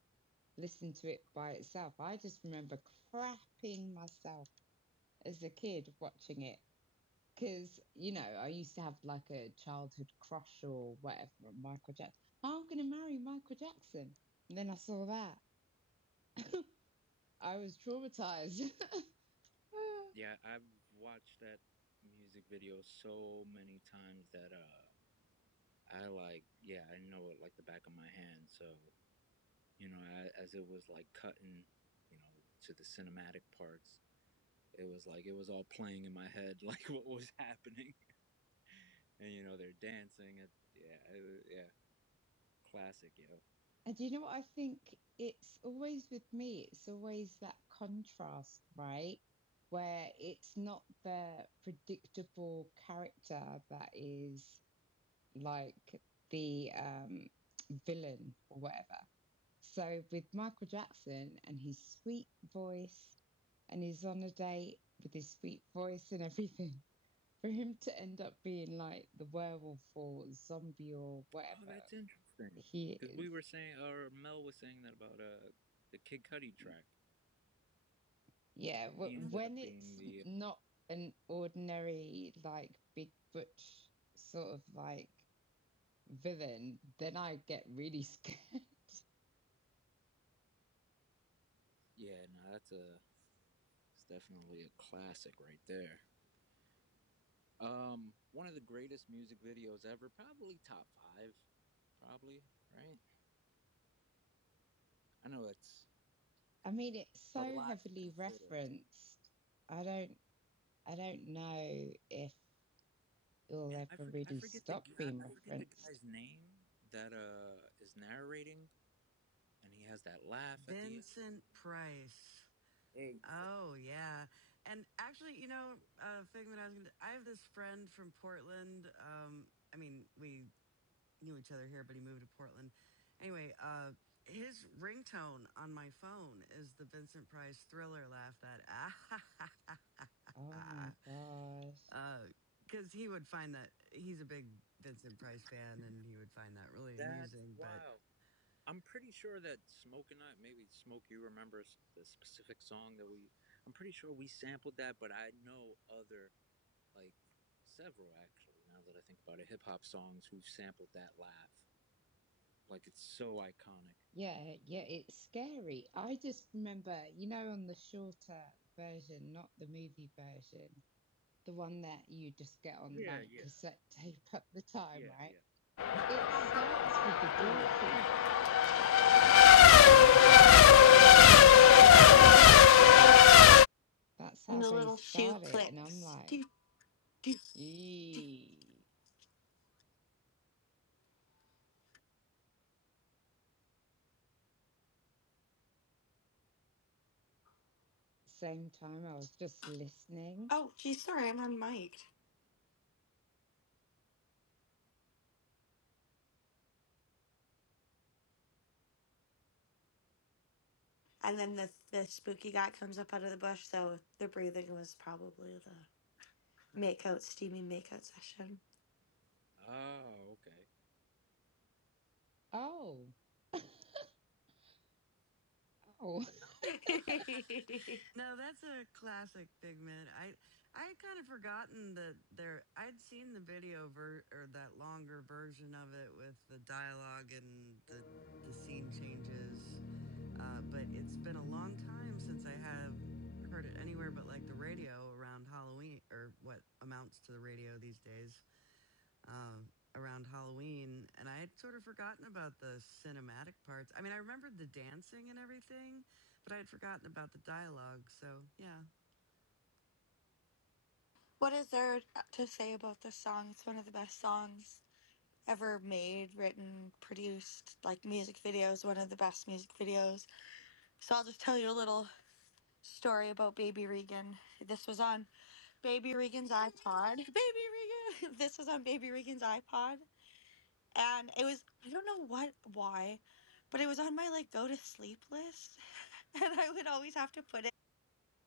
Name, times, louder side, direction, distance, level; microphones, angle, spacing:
voice 1, 0.6-4.5 5.2-6.6 7.4-12.1 12.4-14.1 14.5-15.4 16.4-16.7 17.4-19.1 19.7-20.1 43.9-49.2 49.7-54.6 55.3-56.0 56.3-57.3 57.6-59.1 59.6-62.2 62.5-63.1 63.7-66.8 67.4-71.9 72.7-73.2 78.6-79.7 80.0-80.6 80.9-83.9 84.1-85.1 86.1-89.0 106.6-109.1 109.7-110.2 110.9-112.3 113.5-115.9 140.3-141.9 164.1-170.7 171.5-173.2 173.6-175.3 176.1-178.3 179.9-180.5 180.9-183.5 184.2-186.4 187.6-188.8 198.3-200.5 222.5-223.1 223.5-224.1 224.6-224.8 225.8-227.2, right 2 dB, 30° right, 2.6 m, -47 dB
voice 2, 20.1-21.6 22.0-24.9 25.9-28.9 29.8-31.7 32.1-34.0 34.7-37.9 38.7-41.7 42.6-43.4 71.5-72.7 73.0-75.5 76.1-76.8 79.0-80.3 92.0-93.0 94.1-96.1 97.6-101.3 102.0-103.0 105.2-105.9 107.4-107.8 108.3-108.5 113.7-118.7 119.6-121.0 122.9-123.2 145.0-145.3 147.0-147.3 147.5-148.0 148.7-156.3 156.9-157.1 157.7-161.5 162.7-163.9 172.9-173.5 174.9-175.4 219.6-220.7, right 3 dB, 55° right, 3.7 m, -52 dB
voice 3, 120.6-122.5 123.2-130.5 131.2-134.0 134.3-140.1 140.5-141.4 141.9-142.3 142.7-147.8 226.4-226.5 226.9-227.4 227.7-238.1 238.4-243.0 243.4-258.9, right 3 dB, 85° right, 3.4 m, -51 dB
Race car auto racing / Accelerating revving vroom / Mechanisms, 175.8-183.7, left 10 dB, 65° left, 0.3 m, -20 dB
voice 4, 184.5-186.5 187.2-187.7 188.1-188.2 199.6-199.7 200.5-202.1 211.2-215.9 216.7-218.6 226.6-228.1 261.4-264.7 265.5-270.7 271.0-272.2 272.8-280.0 280.9-283.2 283.7-287.7, left 4 dB, 85° left, 1.2 m, -39 dB
sound 1, 237.9-244.9, left 2 dB, 45° left, 0.8 m, -48 dB
head